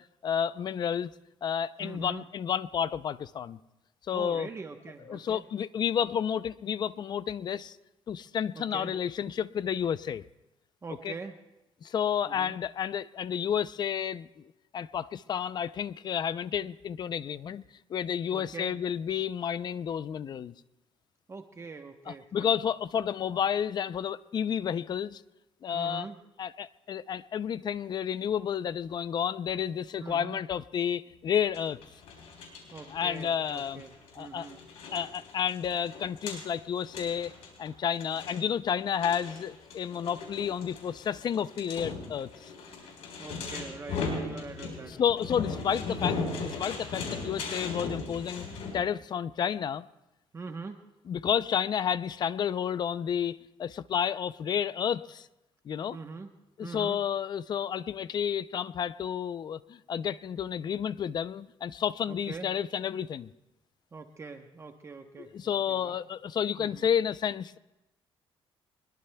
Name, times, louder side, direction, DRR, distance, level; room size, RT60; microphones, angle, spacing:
voice 1, 0.2-1.1 1.4-3.6 4.1-4.5 5.1-7.8 8.1-10.2 11.0-11.1 11.8-14.4 14.7-17.6 17.9-20.5 22.1-25.2 25.6-26.1 26.4-31.8 32.9-33.8 34.2-34.5 34.9-37.3 37.6-42.3 44.6-48.5 48.7-49.9 51.1-55.3 55.7-56.0 56.6-63.3 65.3-67.6, left 8 dB, 45° left, 16 dB, 0.4 m, -31 dB
voice 2, 1.8-2.3 4.1-5.4 8.5-9.0 10.8-11.3 12.2-12.6 18.3-18.8 21.3-22.6 25.7-26.2 30.0-30.4 32.7-34.6 43.2-45.0 45.5-45.6 50.3-50.8 55.9-56.3 56.6-57.0 62.1-62.5 63.9-66.0 66.6-66.8, right 4 dB, 25° right, 5 dB, 0.9 m, -43 dB
sound 1, 31.5-48.8, left 4 dB, 80° left, 4.2 m, -38 dB
23.5 x 21.0 x 2.2 m, 0.97 s
cardioid pair, 125°, 11 cm